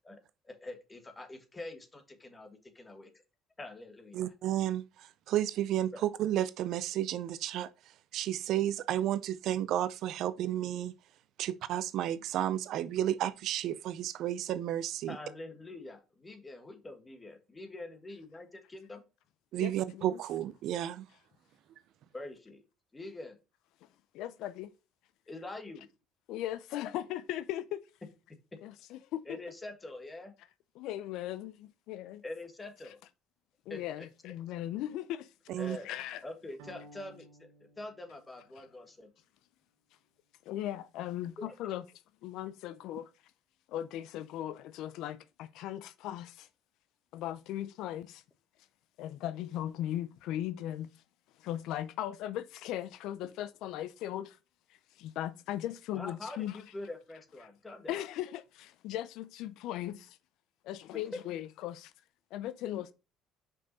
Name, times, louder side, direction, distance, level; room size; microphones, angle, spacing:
voice 1, 0.4-3.1 3.6-4.3 5.9-6.0 15.1-19.0 22.1-22.6 22.9-23.4 25.3-25.9 28.3-28.6 29.2-30.3 32.2-33.0 33.7-34.1 35.6-35.9 36.2-39.1 41.4-41.6 55.9-57.9 60.9-61.2, left 2 dB, 20° left, 1.6 m, -45 dB
voice 2, 4.1-4.8 5.3-7.7 8.1-10.9 11.4-15.2 19.5-21.1 35.5-35.8, right 12 dB, 65° right, 0.5 m, -32 dB
voice 3, 19.6-20.2 24.1-24.7 26.3-27.8 28.6-29.4 30.7-32.2 33.7-35.3 35.8-36.2 40.5-41.8 42.2-43.1 43.7-46.5 47.1-48.2 49.0-50.9 51.4-54.4 55.0-56.6 57.9-60.2 60.6-61.9 62.3-62.9, left 12 dB, 75° left, 0.5 m, -38 dB
sound 1, 36.6-38.9, equal, 85° right, 1.2 m, -56 dB
5.5 x 5.4 x 4.1 m
cardioid pair, 100°, 0 cm